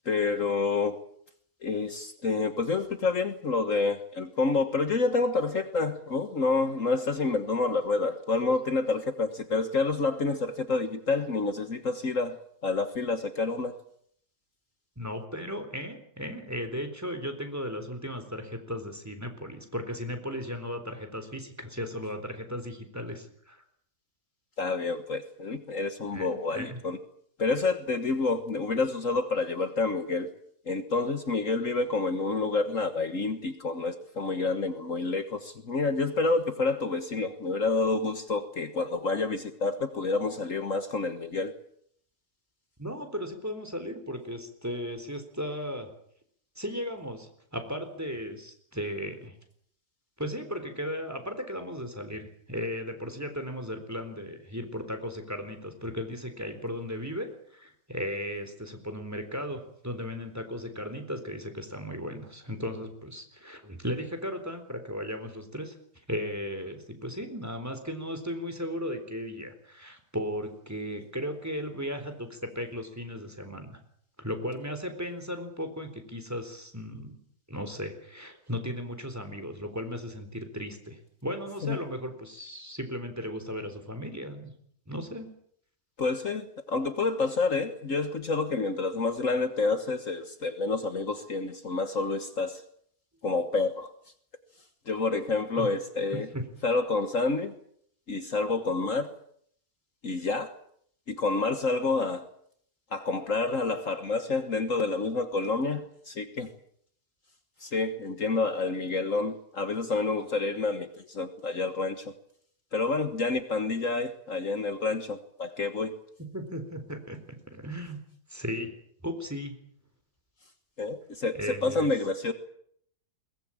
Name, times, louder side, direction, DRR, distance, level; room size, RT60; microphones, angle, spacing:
voice 1, 0.0-1.0 1.6-13.8 24.6-27.0 27.4-30.3 30.7-41.5 81.6-81.8 86.0-92.6 93.2-93.9 94.9-96.3 96.6-97.5 98.1-99.1 100.0-100.5 101.1-102.2 102.9-106.5 107.6-112.1 112.7-115.9 120.8-122.3, left 3 dB, 55° left, 9 dB, 1.8 m, -28 dB
voice 2, 15.0-23.6 26.1-26.8 42.8-45.9 46.6-49.4 50.2-65.7 66.1-73.8 74.2-77.1 77.5-84.5 84.9-85.3 95.6-95.8 96.3-96.4 116.2-118.0 118.3-118.7 119.0-119.6 121.3-121.9, equal, 10° right, 7 dB, 4.0 m, -36 dB
22.0 x 20.0 x 8.8 m, 0.66 s
omnidirectional pair, 1.7 m